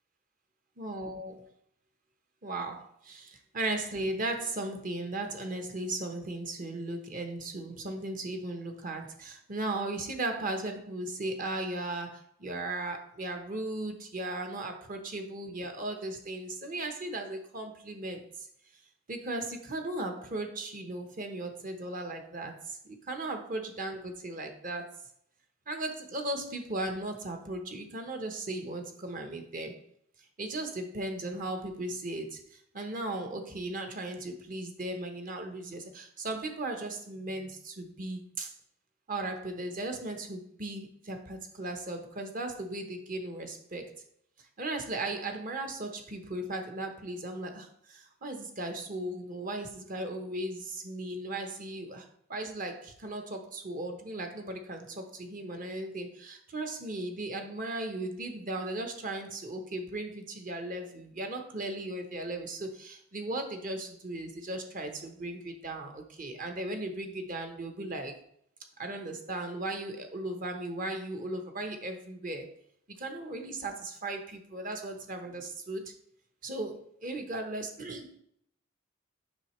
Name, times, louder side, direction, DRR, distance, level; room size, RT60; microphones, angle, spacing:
voice 1, 0.8-1.5 2.4-18.5 19.1-25.0 25.7-29.8 30.4-38.5 39.1-43.9 44.4-68.2 68.8-72.5 73.0-75.9 76.4-78.1, right 2 dB, 40° right, 5 dB, 1.0 m, -37 dB
7.4 x 5.8 x 3.1 m, 0.70 s
head